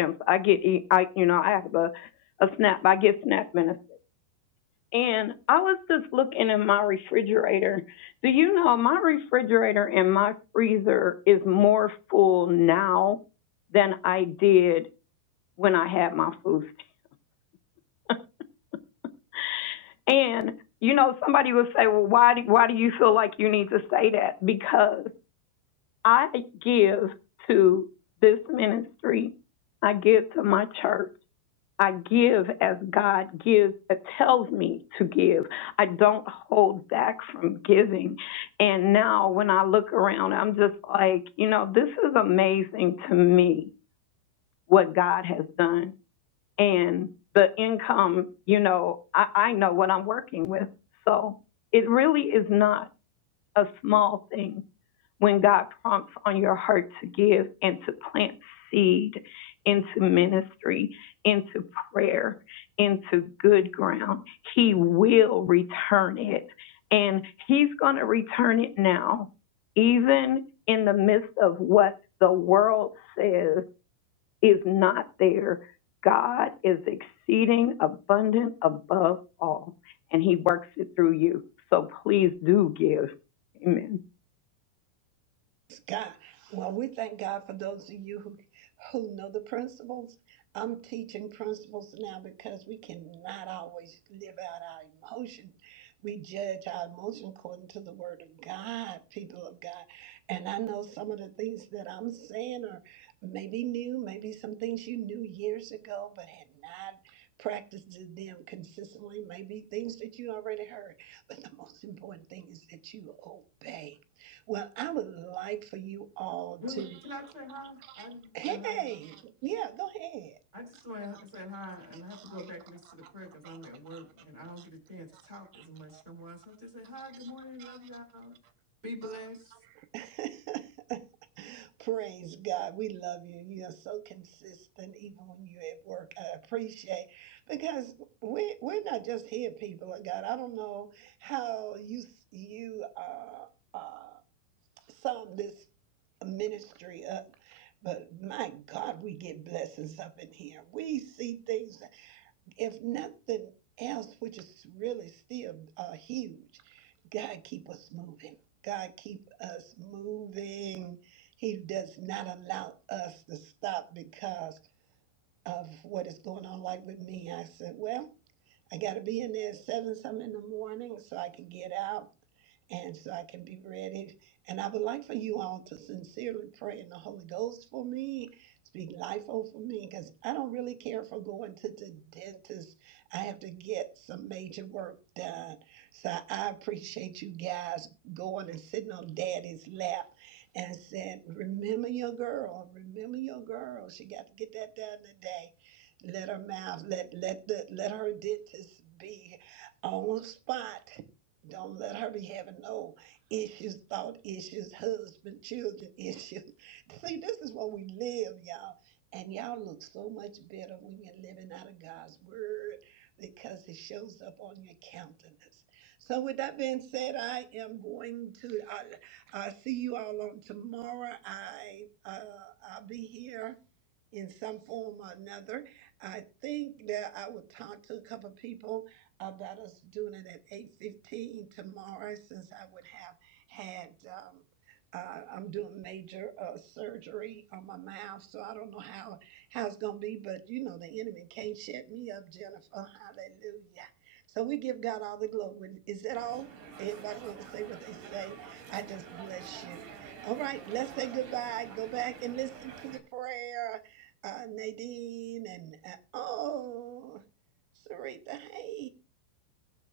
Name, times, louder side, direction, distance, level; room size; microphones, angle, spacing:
voice 1, 0.0-2.1 2.4-3.8 4.9-13.2 13.7-14.8 15.6-16.6 19.3-20.5 20.8-25.1 26.0-27.1 27.5-27.8 28.2-29.3 29.8-31.1 31.8-33.7 34.1-43.7 44.7-45.9 46.6-47.1 47.4-50.7 51.1-51.3 51.7-52.9 53.6-54.6 55.2-67.2 67.5-69.3 69.8-70.4 70.7-71.9 72.2-72.9 73.2-73.6 74.4-75.6 76.0-77.0 77.3-79.7 80.1-81.4 81.7-83.1 83.6-84.0, left 13 dB, 85° left, 3.2 m, -23 dB
voice 2, 85.7-117.0 117.9-118.1 118.4-120.4 121.7-121.8 122.1-122.4 123.0-123.1 123.5-123.6 123.9-124.0 124.6-124.7 125.1-125.2 125.5-125.7 125.9-126.0 127.2-127.3 127.6-127.8 129.8-131.1 131.4-143.5 143.7-144.2 144.9-145.7 146.2-158.4 158.6-164.6 165.5-168.1 168.7-172.1 172.4-201.1 201.4-223.6 224.1-234.4 234.7-246.5 246.8-257.2 257.8-258.9, right 14 dB, 85° right, 3.4 m, -38 dB
voice 3, 116.6-118.8 120.5-128.3 128.8-129.5, left 1 dB, 15° right, 4.0 m, -44 dB
sound 1, 246.1-253.0, right 6 dB, 60° right, 3.6 m, -48 dB
22.0 x 7.8 x 2.4 m
omnidirectional pair, 5.9 m